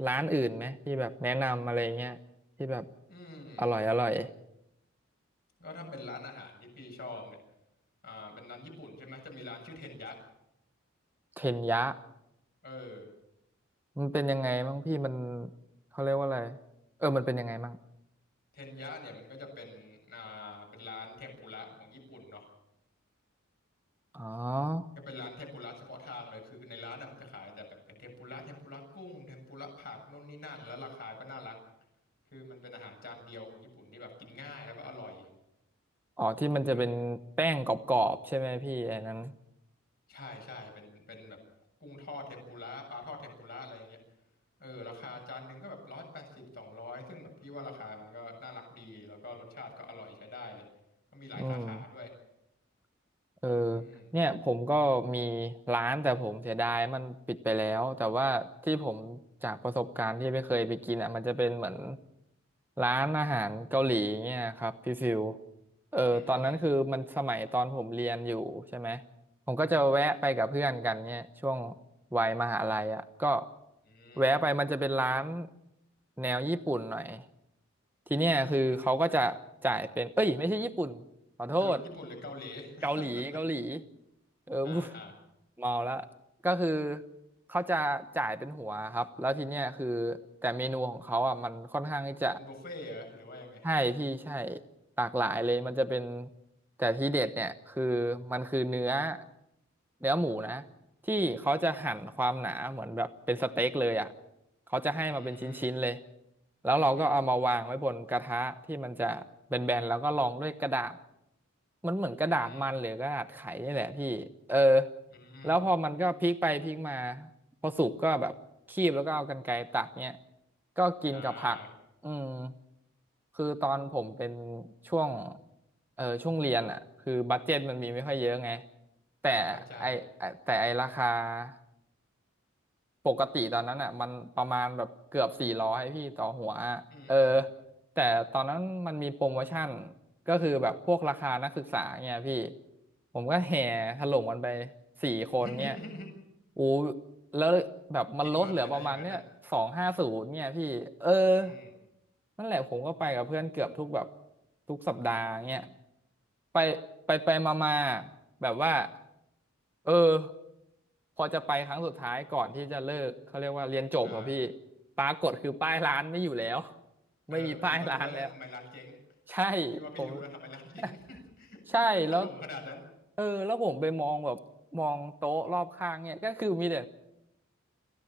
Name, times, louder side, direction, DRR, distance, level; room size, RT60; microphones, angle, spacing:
voice 1, 0.0-2.2 2.6-2.9 3.6-4.3 11.4-12.0 14.0-15.5 15.9-16.6 17.0-17.8 24.1-24.9 36.2-39.3 51.4-51.8 53.4-53.8 54.1-62.0 62.8-65.4 65.9-69.0 69.5-71.8 72.1-73.5 74.2-75.5 76.2-77.2 78.1-81.0 81.4-81.8 82.8-83.8 84.5-84.9 85.6-86.1 86.4-87.0 87.5-92.4 93.6-94.6 95.0-96.3 96.8-99.2 100.0-100.6 101.0-104.1 104.7-106.0 106.6-109.2 109.5-111.0 111.8-114.9 115.4-117.3 117.6-118.3 118.7-120.2 120.8-121.6 122.0-122.5 123.4-125.4 126.0-126.8 127.1-128.6 129.2-131.5 133.0-136.8 137.1-137.5 138.0-139.9 140.3-142.5 143.1-144.7 145.0-145.8 146.6-147.0 147.3-149.2 149.5-151.6 152.4-154.1 154.7-155.7 156.5-156.8 157.1-158.1 158.4-158.9 159.8-160.3 161.2-164.5 165.0-166.7 167.3-168.3 169.3-170.2 170.8-170.9 171.7-172.3 173.2-174.4 174.7-176.9, right 1 dB, 10° right, 11 dB, 1.0 m, -30 dB
voice 2, 3.1-3.8 5.6-7.4 8.0-10.2 12.6-13.1 18.5-22.5 24.9-31.6 32.3-35.3 36.7-37.0 40.1-41.4 41.8-44.0 44.6-50.6 51.1-52.1 53.7-54.0 66.1-66.6 73.9-74.3 78.7-78.8 81.6-83.4 84.6-85.1 92.4-93.7 105.0-105.7 106.8-107.1 112.2-112.6 115.1-115.6 121.1-121.7 129.3-130.0 136.9-137.4 145.4-146.1 148.2-149.2 151.3-151.7 164.0-164.3 167.3-169.0 169.7-172.9, left 2 dB, 45° left, 3 dB, 7.4 m, -45 dB
27.0 x 16.5 x 7.5 m, 0.84 s
head